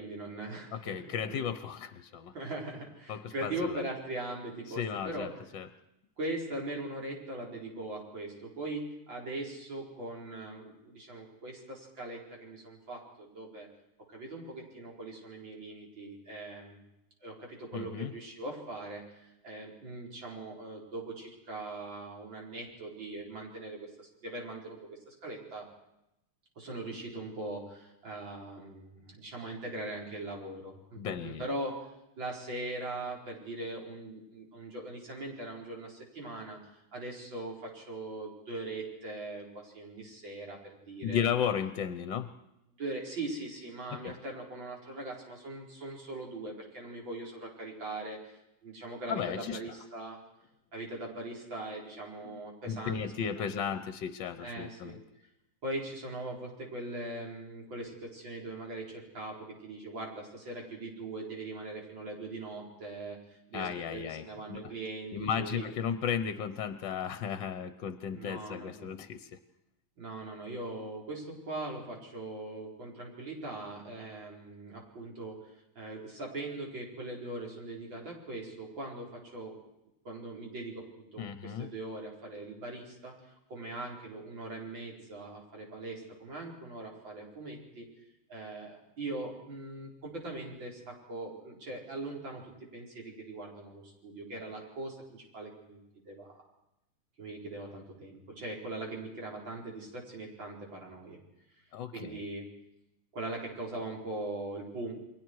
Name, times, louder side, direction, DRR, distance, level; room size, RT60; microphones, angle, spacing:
voice 1, 0.0-1.0 1.3-1.4 2.3-5.3 6.2-13.7 14.1-16.8 17.2-24.8 25.1-25.7 26.6-31.9 32.2-36.6 36.9-41.2 42.8-50.2 50.7-53.0 53.4-53.7 54.4-55.0 55.6-65.7 68.1-68.9 70.0-75.4 75.8-79.6 80.1-83.2 83.5-87.9 88.3-96.4 97.2-101.2 101.9-102.5 103.1-104.9, right 2 dB, 65° right, -1 dB, 5.4 m, -41 dB
voice 2, 0.7-2.3 3.1-3.8 4.7-5.7 17.7-18.1 31.0-31.5 41.0-42.3 43.9-44.1 49.1-49.6 52.2-52.4 52.7-55.0 63.5-64.6 65.1-69.3 81.2-81.7 101.7-102.2, left 8 dB, 65° left, 11 dB, 1.6 m, -35 dB
29.5 x 22.0 x 4.7 m, 0.87 s
omnidirectional pair, 2.2 m